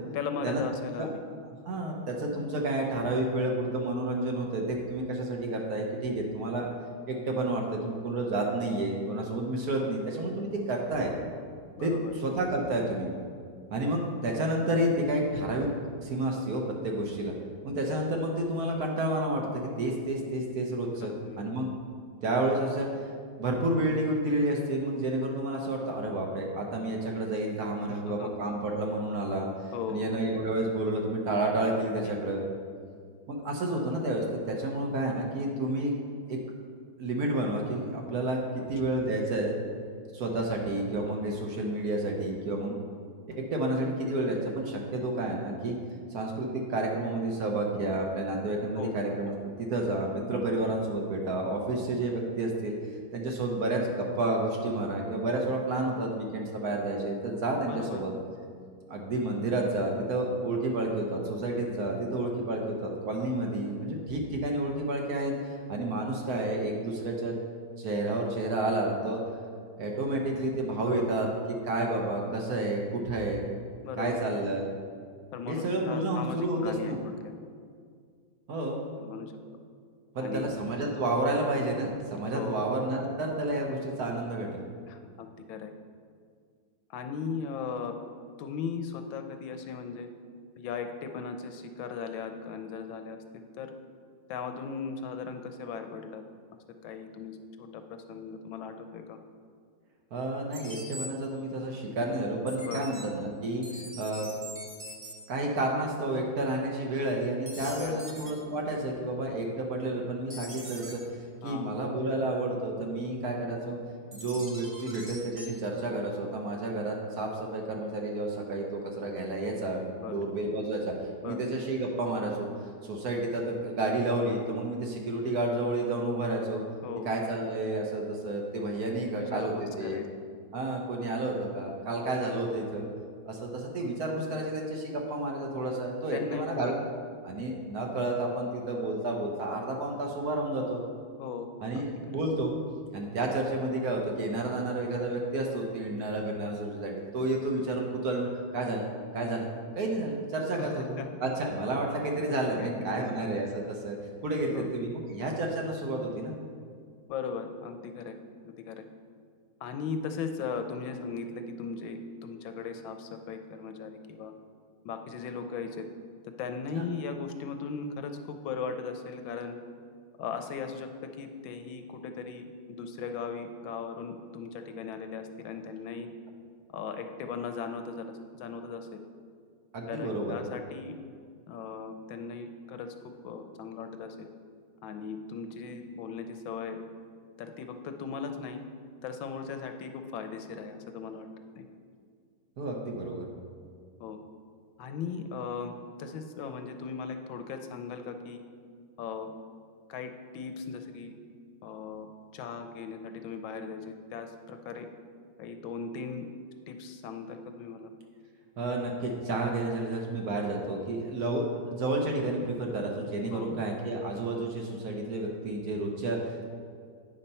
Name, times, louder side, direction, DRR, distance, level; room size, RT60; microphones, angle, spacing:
voice 1, 0.1-1.2 11.8-12.1 21.0-21.4 27.9-28.3 29.7-30.1 32.0-32.1 48.8-48.9 57.7-58.0 70.9-71.1 73.8-74.2 75.3-77.0 79.0-79.3 80.2-80.5 82.3-82.6 84.9-85.7 86.9-88.0 88.4-90.1 90.6-93.7 94.3-96.2 96.8-99.2 102.7-102.8 107.8-108.2 111.4-111.7 120.0-120.2 121.2-121.4 126.8-127.1 129.2-130.1 136.1-136.7 141.2-141.5 141.7-141.8 150.6-150.7 151.0-151.1 152.6-153.1 154.5-154.7 157.1-158.1 158.4-158.8 159.6-164.3 164.8-165.8 166.4-169.6 170.2-170.9 171.2-172.4 172.8-176.1 176.7-179.0 179.9-180.9 181.5-182.9 183.2-184.3 184.8-186.8 187.4-188.6 189.0-191.3 191.5-191.7 194.0-194.2 194.8-198.4 199.0-199.3 199.9-201.1 201.6-202.1 202.3-204.9 205.4-206.2 206.7-207.9 213.3-213.6, left 5 dB, 90° left, 7 dB, 1.4 m, -38 dB
voice 2, 1.7-6.7 7.1-11.1 11.8-13.1 13.7-15.7 16.0-17.3 17.6-21.7 22.2-22.9 23.4-29.5 29.9-32.4 33.3-35.9 36.3-36.4 37.0-38.4 38.7-39.5 40.1-42.7 43.3-45.7 46.1-49.3 49.6-52.7 53.1-58.1 58.9-67.3 67.8-69.2 69.8-71.3 71.6-73.4 74.0-74.7 75.5-77.0 78.5-78.8 80.1-84.6 100.1-103.6 104.0-104.3 105.3-111.0 111.4-113.8 114.1-120.9 121.2-122.5 122.8-126.6 127.0-130.0 130.5-132.9 133.3-136.8 137.2-140.8 141.6-142.5 142.9-148.9 149.1-149.5 149.8-154.0 154.2-156.3 166.7-166.9 179.7-180.4 192.6-193.3 208.6-216.5, right 2 dB, 60° right, 1 dB, 1.2 m, -30 dB
sound 1, 100.5-101.1 102.5-103.0 103.6-105.1 107.5-108.3 110.3-110.9 114.1-115.5, right 1 dB, 30° right, 0.6 m, -42 dB
8.5 x 4.3 x 5.4 m, 2.1 s
omnidirectional pair, 2.1 m